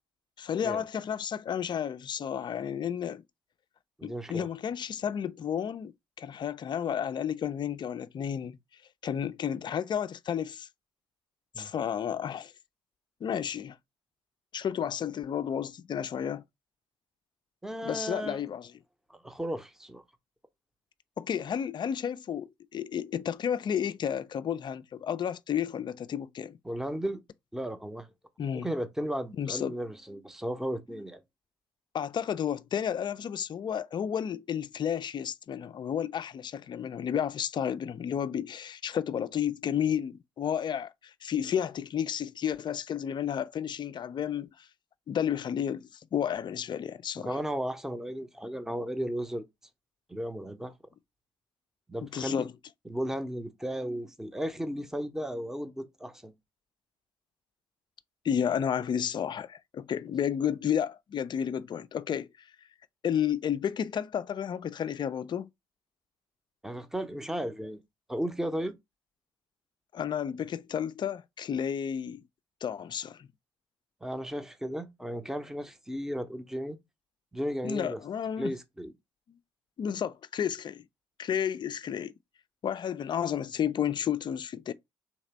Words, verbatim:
فليه عملت كده في نفسك؟ انا مش عارف الصراحه يعني، لان دي لو مشكله. ما كانش ساب لبرون كان حي... كان هياخد على الاقل كمان رينجا ولا اتنين، كان كانت حاجات كده هتختلف. ف ماشي. مشكلته مع السلتيك برضه باظت الدنيا شويه، بس لا آه لعيب عظيم خرافي صراحه. اوكي، هل هل شايفه تقييمك ليه ايه ك... كبول هاندلر؟ افضل في التاريخ ولا ترتيبه كام؟ بول هاندل لا رقم واحد، ممكن يبقى التاني بعد الين ايفرسون، بس هو في اول اثنين يعني. اعتقد هو الثاني على نفسه، بس هو هو الفلاشيست منهم، او هو الاحلى شكلا منهم، اللي بيعرف ستايل منهم، اللي هو شكله تبقى لطيف جميل رائع، في فيها تكنيكس كتير، فيها سكيلز بيعملها فينشنج على الريم، ده اللي بيخليه رائع بالنسبه لي يعني صراحه. كمان هو احسن من ايدن في حاجه ان هو اريال ويزرد اللي هو مرعبه، ده بتخلي البول هاندلنج بتاعه وفي الاخر ليه فايده او اوت بوت احسن. يا انا معاك في دي الصراحه يعني. اوكي جود، لا بجد ريلي جود بوينت. اوكي البيك الثالثه اعتقد ممكن تخلي فيها برضه، هتختار مش عارف يعني اقول كده. طيب انا البيك الثالثه كلاي تومسون. انا شايف كده، وان كان في ناس كتير هتقول جيمي جيمي جميل، بس كلاي كلاي بالظبط. كلاي كلاي كلاي كلاي واحد من اعظم الثري بوينت شوترز في الدنيا.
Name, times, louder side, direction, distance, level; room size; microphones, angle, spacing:
voice 1, 0.4-3.2 4.0-8.6 9.0-10.7 11.6-12.5 13.2-13.8 14.5-16.4 17.8-18.7 21.2-26.6 28.4-28.7 29.4-29.7 31.9-44.7 45.1-47.4 52.0-52.5 58.2-62.3 63.0-65.5 69.9-72.2 72.6-73.3 77.6-78.5 79.8-80.8 81.2-82.1 82.6-84.7, left 8 dB, 35° left, 0.4 m, -32 dB
voice 2, 4.0-4.5 11.5-11.7 17.6-18.4 19.1-20.0 26.7-27.2 27.5-28.1 28.5-31.2 47.2-49.4 50.1-50.7 51.9-52.5 52.8-56.3 66.6-67.8 68.1-68.7 74.0-76.8 77.3-78.0 78.4-78.9, equal, 5° right, 0.7 m, -35 dB
3.2 x 2.9 x 4.4 m
hypercardioid pair, 50°, 13 cm